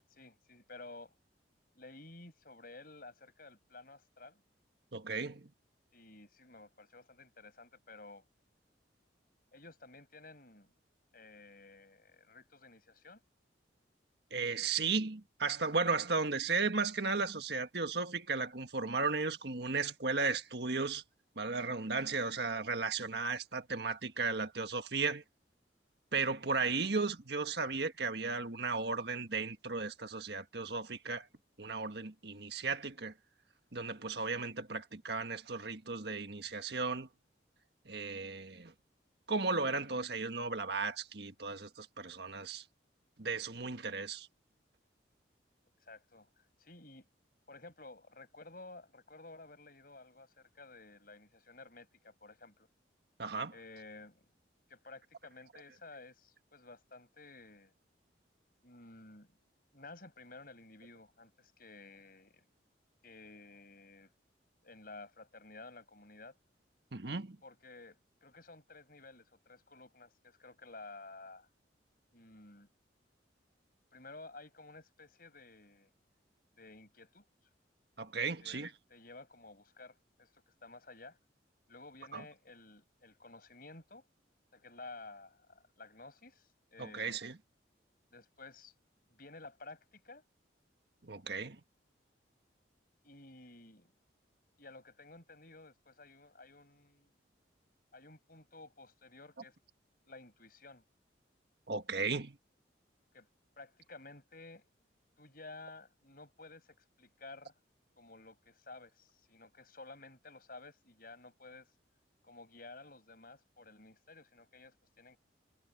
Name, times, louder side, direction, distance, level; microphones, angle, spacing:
voice 1, 0.1-1.1 1.7-4.4 5.9-8.2 9.5-10.7 11.1-13.2 45.8-46.3 46.6-47.1 47.5-52.7 53.5-54.2 54.7-57.7 58.6-59.3 59.7-62.5 63.0-64.1 64.6-66.4 67.4-71.5 72.1-72.7 73.9-75.9 76.6-77.2 78.4-81.2 81.7-84.0 84.5-87.2 88.1-88.7 89.1-90.2 93.0-93.9 94.6-97.1 97.9-99.6 100.1-100.8 103.1-103.3 103.6-104.7 105.2-107.5 108.0-111.7 112.2-115.2, left 3 dB, 50° left, 6.6 m, -53 dB
voice 2, 4.9-5.5 14.3-21.0 21.3-25.2 26.1-31.3 31.6-33.1 33.7-37.1 37.8-38.7 39.3-42.6 43.2-44.3 53.2-53.5 66.9-67.4 78.0-78.7 82.1-82.2 86.8-87.4 91.0-91.6 101.7-102.4, right 4 dB, 60° right, 1.6 m, -35 dB
head